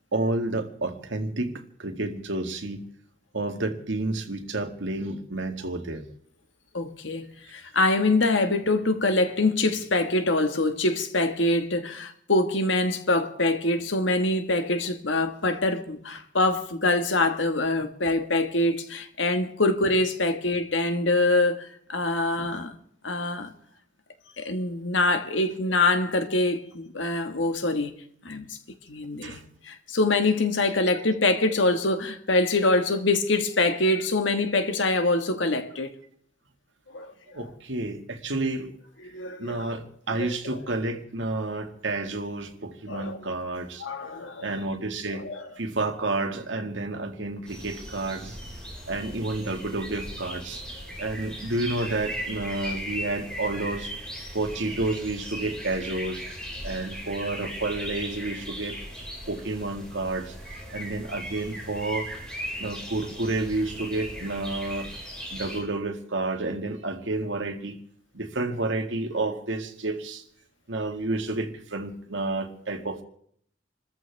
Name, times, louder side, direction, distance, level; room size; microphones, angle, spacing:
voice 1, 0.1-1.5 1.8-2.8 3.3-6.1 29.2-29.4 37.3-38.8 39.4-43.9 44.4-45.3 45.6-48.4 48.9-50.6 51.0-53.9 54.3-56.2 56.6-58.8 59.3-62.1 62.6-64.9 65.3-67.8 68.1-70.2 70.7-73.0, right 2 dB, 85° right, 2.0 m, -30 dB
voice 2, 6.7-22.7 23.0-23.5 24.4-27.9 28.2-28.5 28.9-35.9 36.9-37.4 39.0-39.7 40.1-40.3 42.9-43.2 43.8-44.6 45.2-45.5, left 2 dB, 90° left, 1.7 m, -25 dB
Lintuja ja käki, 47.5-65.6, equal, 5° left, 5.3 m, -38 dB
28.0 x 14.0 x 3.5 m
head